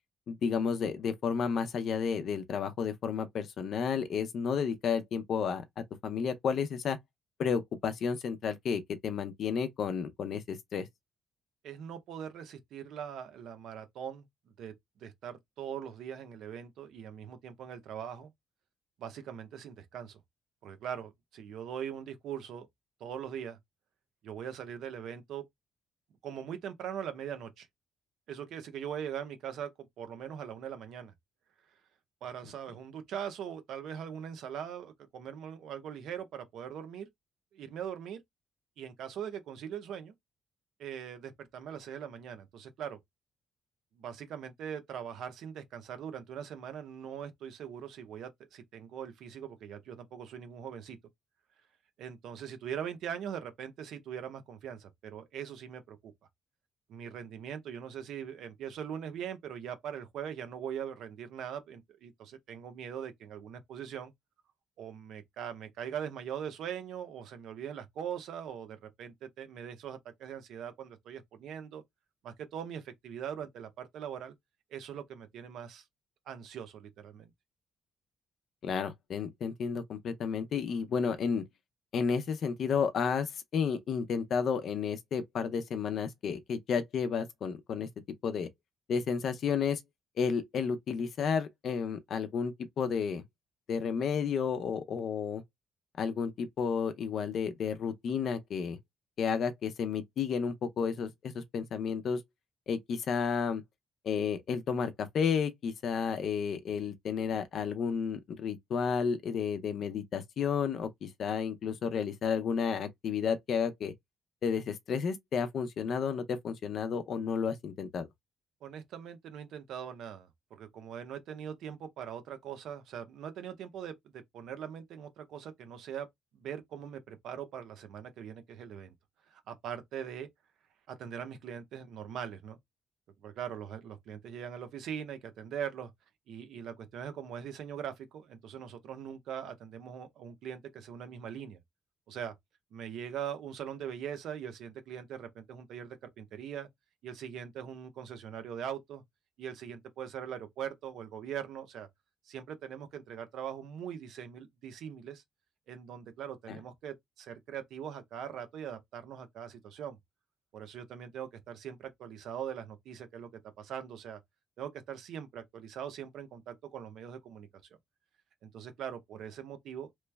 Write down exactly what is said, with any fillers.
digamos, de de forma más allá de del trabajo de forma personal, es no dedicar el tiempo a a tu familia. ¿Cuál es esa preocupación central que que te mantiene con con ese estrés? Es no poder resistir la, la maratón de, de estar todos los días en el evento y al mismo tiempo en el trabajo, básicamente sin descanso. Porque claro, si yo doy un discurso todos los días, yo voy a salir del evento como muy temprano a la medianoche. Eso quiere decir que yo voy a llegar a mi casa co- por lo menos a la una de la mañana para, ¿sabes? Un duchazo, o tal vez alguna ensalada, c- comerme algo algo ligero para poder dormir, irme a dormir y en caso de que concilie el sueño, eh, despertarme a las seis de la mañana. Entonces, claro, básicamente trabajar sin descansar durante una semana, no estoy seguro si voy a, te- si tengo el físico, porque ya yo tampoco soy ningún jovencito. Entonces, si tuviera veinte años, de repente sí tuviera más confianza, pero eso sí me preocupa. Mi rendimiento, yo no sé si empiezo el lunes bien, pero ya para el jueves ya no voy a rendir nada, ent- y entonces tengo miedo de que en alguna exposición o me, ca- me caiga desmayado de sueño, o se me olviden las cosas, o de repente te- me dé esos ataques de ansiedad cuando estoy exponiendo. Más que todo mi efectividad durante la parte laboral, eso es lo que me tiene más ansioso, literalmente. Claro, te en te entiendo completamente. Y bueno, en en ese sentido, ¿has, eh, intentado en este par de semanas que que ya llevas con con este tipo de de sensaciones, el el utilizar, em, algún tipo de de remedio o o algún tipo igual de de rutina que que haga que se mitiguen un poco esos esos pensamientos? Eh, quizá eh, el tomar café, quizá, eh, el tener a algún ritual de de meditación, o quizá incluso realizar alguna actividad que haga que te desestreses, ¿te ha funcionado, no te ha funcionado o no lo has intentado? Honestamente no he intentado nada, porque como he- no he tenido tiempo para otra cosa, o sea, no he tenido tiempo de, de poner la mente en otra cosa que no sea ver cómo me preparo para la semana que viene, que es el evento. Aparte de atender a mis clientes normales, ¿no? Porque pues, claro, los, los clientes llegan a la oficina, hay que atenderlos, y, y la cuestión es que como es diseño gráfico, entonces nosotros nunca atendemos a un cliente que sea una misma línea. O sea, me llega un salón de belleza y el siguiente cliente de repente es un taller de carpintería y el siguiente es un concesionario de autos y el siguiente puede ser el aeropuerto o el gobierno. O sea, siempre tenemos que entregar trabajos muy disémil- disímiles en donde, claro, Claro. tenemos que ser creativos a cada rato y adaptarnos a cada situación. Por eso yo también tengo que estar siempre actualizado de las noticias, qué es lo que está pasando. O sea, tengo que estar siempre actualizado, siempre en contacto con los medios de comunicación. Entonces, claro, por ese motivo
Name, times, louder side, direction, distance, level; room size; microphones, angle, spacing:
voice 1, 0.3-5.6 6.0-7.0 7.4-10.9 78.6-81.4 81.9-87.9 88.2-88.5 88.9-89.8 90.2-93.2 93.7-95.4 96.0-98.8 99.2-102.2 102.7-103.6 104.0-113.9 114.4-118.1 156.5-156.6, left 6 dB, 65° left, 0.6 m, -32 dB
voice 2, 11.6-14.3 14.6-14.7 15.0-18.3 19.0-20.2 20.6-22.7 23.0-23.6 24.2-25.4 26.2-27.7 28.3-31.1 32.2-37.1 37.5-38.2 38.8-40.1 40.8-43.0 44.0-51.0 52.0-56.1 56.9-64.1 64.8-71.8 72.2-74.3 74.7-75.8 76.3-77.3 118.6-126.1 126.3-128.9 129.3-130.3 130.9-132.6 133.2-135.9 136.3-141.6 142.1-142.3 142.7-146.7 147.0-149.0 149.4-151.9 152.3-155.2 155.7-160.0 160.5-163.3 163.6-164.2 164.6-167.5 168.4-169.9, right 8 dB, 80° right, 0.8 m, -41 dB
3.1 x 2.1 x 3.2 m
cardioid pair, 90°, 0 cm